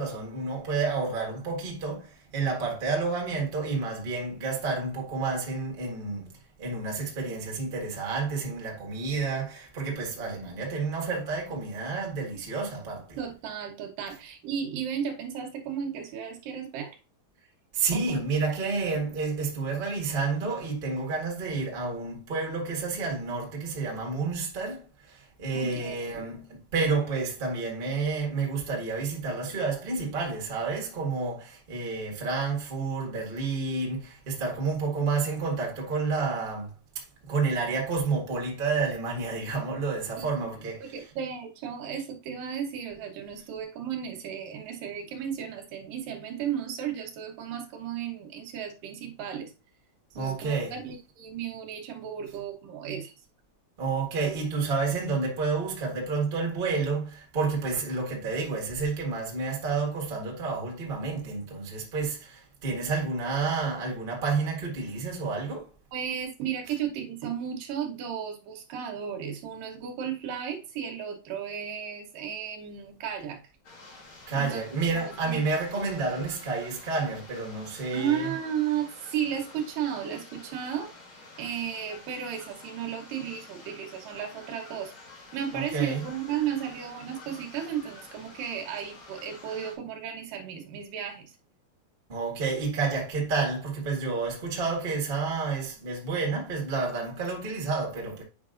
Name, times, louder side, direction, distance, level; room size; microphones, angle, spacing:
voice 1, 0.0-6.3 6.6-13.2 17.7-41.1 50.1-50.7 53.8-65.7 74.3-78.3 85.5-86.1 92.1-98.2, right 4 dB, 45° right, 0.6 m, -30 dB
voice 2, 13.2-17.0 17.9-18.5 25.5-26.0 40.2-40.5 40.8-49.5 50.1-53.1 65.9-73.4 74.3-75.4 77.9-80.9 81.4-84.9 85.3-91.3, right 8 dB, 70° right, 2.6 m, -34 dB
sound 1, 73.6-89.8, left 3 dB, 45° left, 1.9 m, -49 dB
8.4 x 5.2 x 2.5 m
omnidirectional pair, 4.3 m